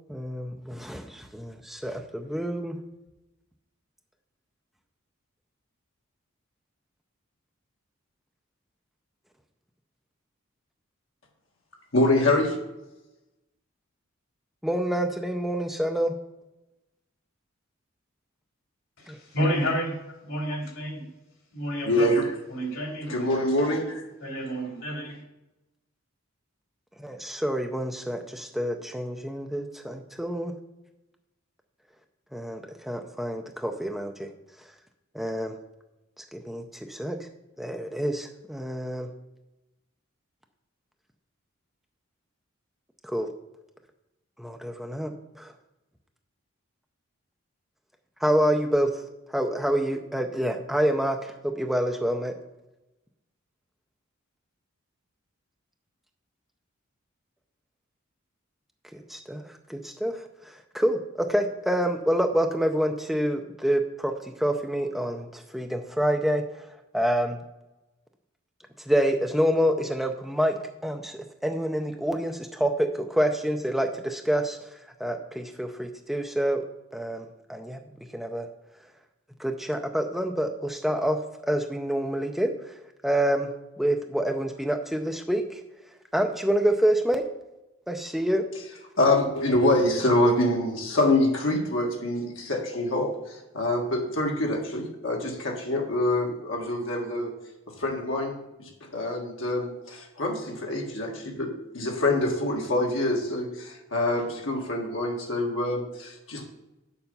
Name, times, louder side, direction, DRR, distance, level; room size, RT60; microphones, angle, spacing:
voice 1, 0.1-2.8 14.6-16.1 19.1-19.2 27.0-30.5 32.3-34.3 35.1-35.6 36.2-37.3 37.6-39.1 43.0-43.3 44.4-45.5 48.2-48.9 49.3-52.3 58.9-67.4 68.8-70.6 70.8-74.7 75.0-76.6 76.9-77.8 78.1-78.5 79.4-82.7 83.0-83.5 83.8-85.6 86.1-87.2 87.9-88.5, equal, ahead, 4 dB, 0.5 m, -27 dB
voice 2, 11.9-12.6 21.8-22.3 23.1-24.0 89.0-97.3 97.8-101.5 101.7-106.5, left 1 dB, 65° left, 0 dB, 1.7 m, -25 dB
voice 3, 19.0-21.1 21.5-22.1 22.5-23.3 24.2-25.2, equal, 90° left, -1 dB, 3.0 m, -30 dB
7.0 x 6.8 x 5.4 m, 0.96 s
head